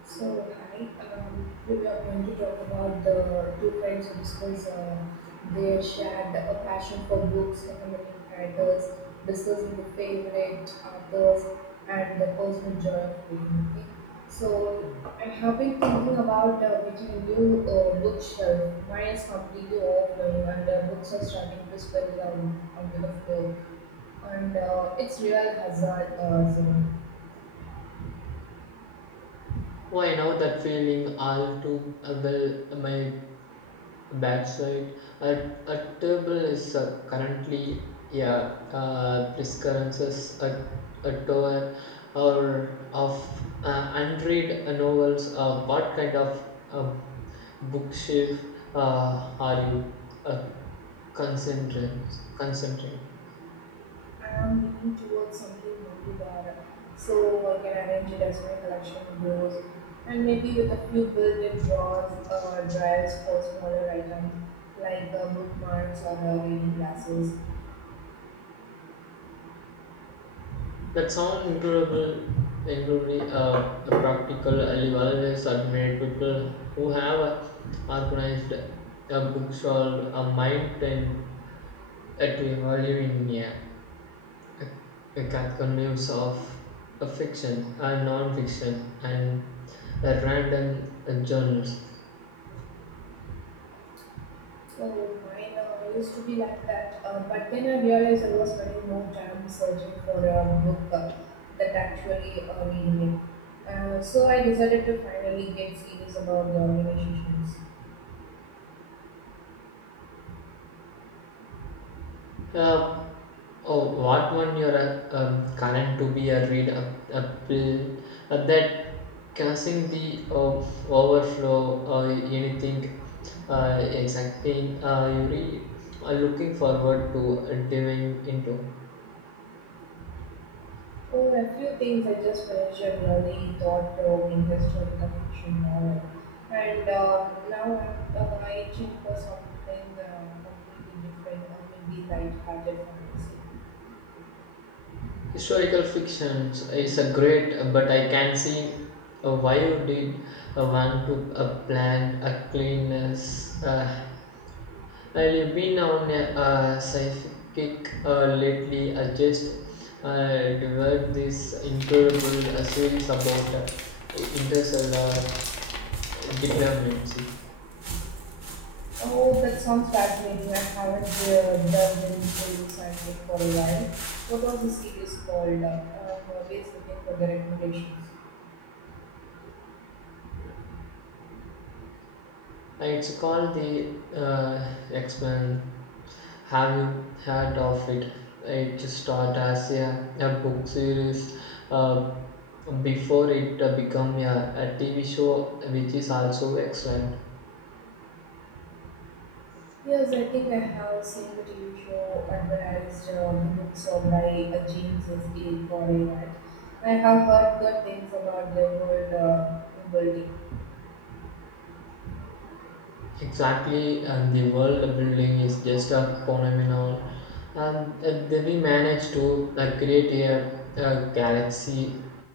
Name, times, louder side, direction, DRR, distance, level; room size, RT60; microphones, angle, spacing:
voice 1, 1.7-4.0 4.4-5.0 5.5-6.2 6.6-6.8 7.1-7.4 7.9-8.0 8.4-8.8 9.5-9.6 10.0-10.5 11.1-11.3 11.9-13.7 14.4-14.8 15.2-16.8 17.1-18.6 18.9-19.4 19.7-20.8 21.3-21.4 21.9-22.5 22.8-23.5 24.3-24.9 25.2-26.8 54.3-55.3 55.7-55.8 56.3-56.4 57.1-58.8 59.2-59.5 60.1-60.6 60.9-61.3 61.7-62.0 62.3-64.3 64.8-65.3 65.7-67.3 73.5-73.6 73.9-74.0 94.8-95.1 95.4-99.0 99.6-99.8 100.1-101.0 101.6-102.2 102.6-103.1 103.7-105.4 106.3-107.0 107.3-107.4 131.1-134.8 135.5-135.9 136.5-137.2 137.5-137.9 138.1-138.6 139.1-139.2 139.7-139.8 142.1-142.6 166.5-166.6 169.0-172.9 173.3-173.8 174.3-174.7 175.3-175.7 176.0-176.6 177.2-177.8 199.9-201.3 201.9-202.2 202.6-202.8 203.1-203.6 203.9-204.4 204.8-206.2 206.8-207.9 208.2-209.4 209.9-210.1, right 5 dB, 80° right, 2 dB, 1.0 m, -26 dB
voice 2, 29.9-33.1 34.1-37.8 38.1-40.6 41.0-46.4 46.7-47.0 47.3-49.9 50.2-50.4 51.1-53.0 70.9-72.2 72.7-73.6 74.0-74.2 74.4-77.4 77.9-78.6 79.1-81.2 82.2-83.6 84.6-84.7 85.2-86.6 87.0-91.8 112.5-112.9 113.6-118.8 119.3-122.9 123.2-125.6 126.0-128.6 145.3-148.8 149.2-154.1 154.9-165.3 166.1-167.3 182.8-185.6 186.1-192.1 192.7-197.2 213.2-222.0, left 5 dB, 50° left, 1 dB, 0.6 m, -26 dB
sound 1, 160.8-176.3, right 2 dB, 45° right, 1.0 m, -39 dB
sound 2, 161.8-167.4, left 5 dB, 70° left, 1.2 m, -34 dB
11.0 x 4.4 x 2.7 m, 0.94 s
omnidirectional pair, 1.3 m